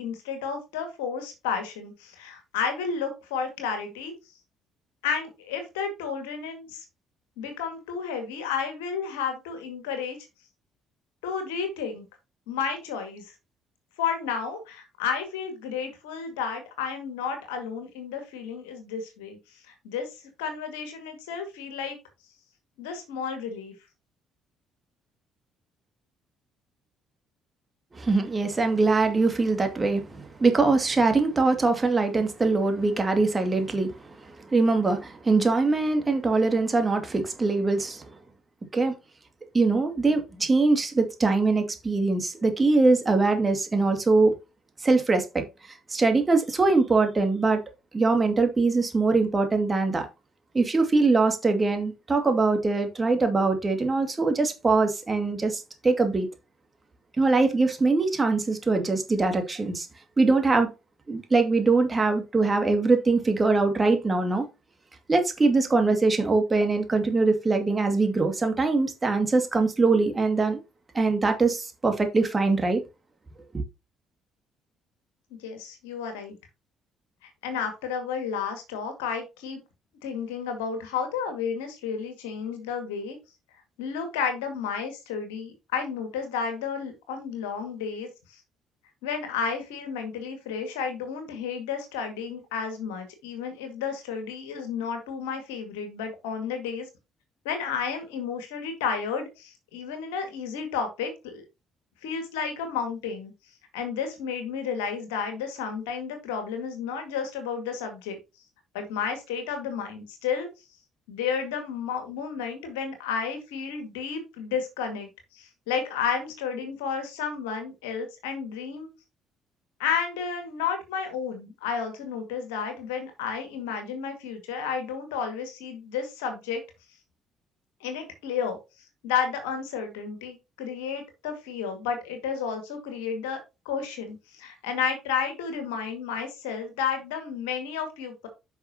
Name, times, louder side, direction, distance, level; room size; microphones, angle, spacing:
voice 1, 0.0-4.1 5.0-6.8 7.4-10.2 11.2-12.1 12.5-13.2 14.0-19.4 19.8-22.0 22.8-23.7 75.3-76.3 77.2-79.6 80.0-83.2 83.8-88.4 89.0-96.9 97.4-101.4 102.0-103.3 103.7-108.2 108.7-110.5 111.1-118.9 119.8-126.6 127.8-128.6 129.0-133.4 133.7-138.3, left 6 dB, 75° left, 2.0 m, -32 dB
voice 2, 27.9-38.1 38.7-38.9 39.5-44.3 44.8-45.4 45.9-47.6 47.9-50.1 50.5-56.3 57.2-59.9 60.2-60.7 61.1-64.4 65.1-70.6 70.9-72.8 73.5-73.6, right 3 dB, 25° right, 2.2 m, -23 dB
9.6 x 5.8 x 2.9 m
figure-of-eight pair, 50°, 0 cm